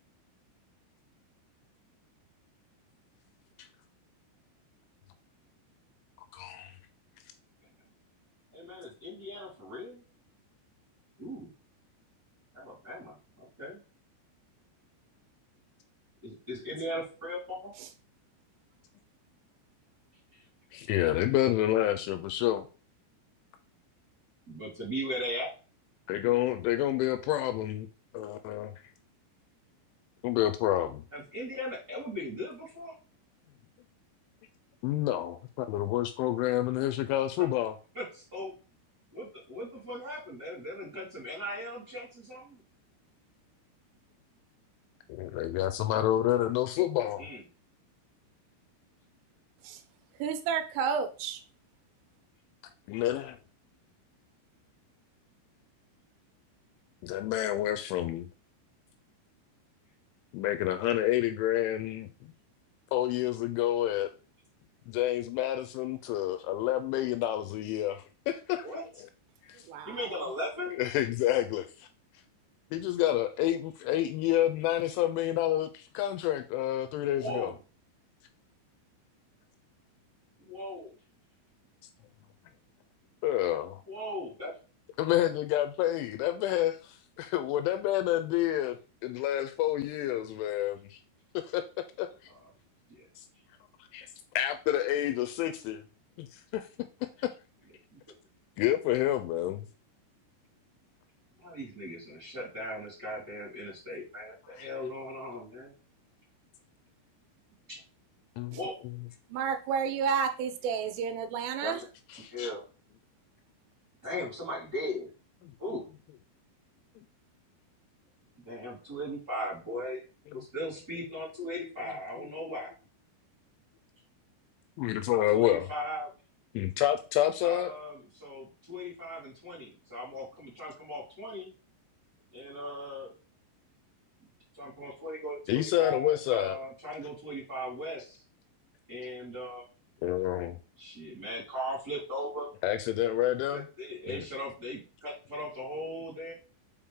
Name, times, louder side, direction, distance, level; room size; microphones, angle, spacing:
voice 1, 6.3-6.7 20.7-22.7 26.1-27.9 28.1-28.7 30.2-31.0 34.8-37.8 45.1-47.3 52.9-53.4 57.0-58.3 60.3-62.1 62.9-64.1 64.9-68.7 69.4-69.6 70.8-71.9 72.7-77.5 83.2-83.8 85.0-91.0 91.3-91.6 92.0-92.1 93.2-93.3 93.9-94.1 94.4-95.8 96.2-96.7 97.2-97.3 98.6-99.7 104.6-104.7 108.4-108.6 112.2-112.5 120.4-120.5 124.8-125.7 126.5-127.7 135.5-136.6 140.0-140.6 142.6-143.7 144.1-144.2, left 13 dB, 85° left, 2.8 m, -29 dB
voice 2, 8.5-10.0 11.2-11.5 12.5-13.8 16.2-17.7 24.5-25.5 31.1-32.9 37.4-37.5 37.9-38.5 39.1-42.6 47.2-47.4 68.6-68.8 69.8-70.7 77.1-77.5 80.5-80.9 83.9-84.5 92.3-92.4 92.9-93.1 97.9-98.0 101.4-105.7 108.6-108.7 111.6-111.8 112.3-112.6 114.0-115.1 115.6-115.8 118.4-120.0 120.3-122.7 125.3-126.1 127.4-131.5 132.3-133.1 134.5-138.2 138.9-139.6 140.8-142.5 143.5-146.3, equal, 20° right, 3.2 m, -38 dB
voice 3, 50.2-51.4 69.7-70.2 109.3-111.8, right 6 dB, 85° right, 3.3 m, -31 dB
7.1 x 4.9 x 3.6 m
omnidirectional pair, 5.8 m